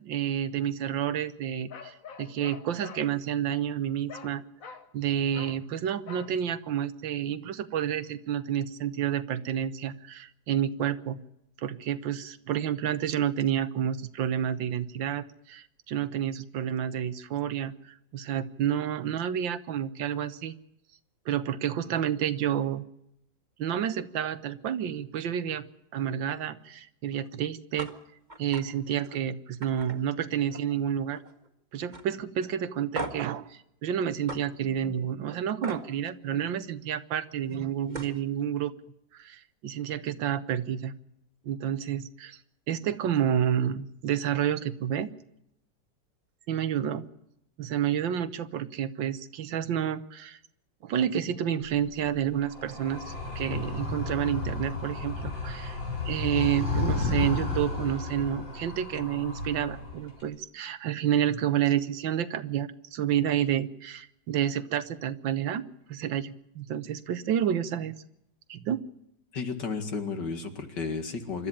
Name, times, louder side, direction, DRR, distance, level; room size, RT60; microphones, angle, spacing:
voice 1, 0.0-4.4 4.9-11.2 11.6-20.5 21.3-22.8 23.6-25.7 25.9-27.9 28.4-31.2 31.7-38.7 39.1-40.9 41.5-42.4 42.7-45.1 46.5-47.0 47.6-50.4 50.8-55.8 56.1-65.6 65.9-67.9 68.5-68.8, right 9 dB, 80° right, 13 dB, 1.8 m, -29 dB
Bark, 1.7-3.1 4.1-4.3 4.6-4.9 5.3-5.6 6.1-6.3, left 6 dB, 50° left, 1.6 m, -45 dB
sound 1, 27.8-27.9 28.3-28.6 29.0-29.2 29.6-30.8 31.1-31.5 31.9-32.0 32.9-33.3 34.3-34.4 35.6-35.8 37.5-37.6 37.9-38.2, right 2 dB, 25° right, 1.7 m, -37 dB
Animal, 51.6-60.2, left 3 dB, 85° left, 5.4 m, -33 dB
voice 2, 69.3-71.5, left 5 dB, 70° left, 7 dB, 2.7 m, -33 dB
26.0 x 12.5 x 8.7 m, 0.79 s
omnidirectional pair, 2.0 m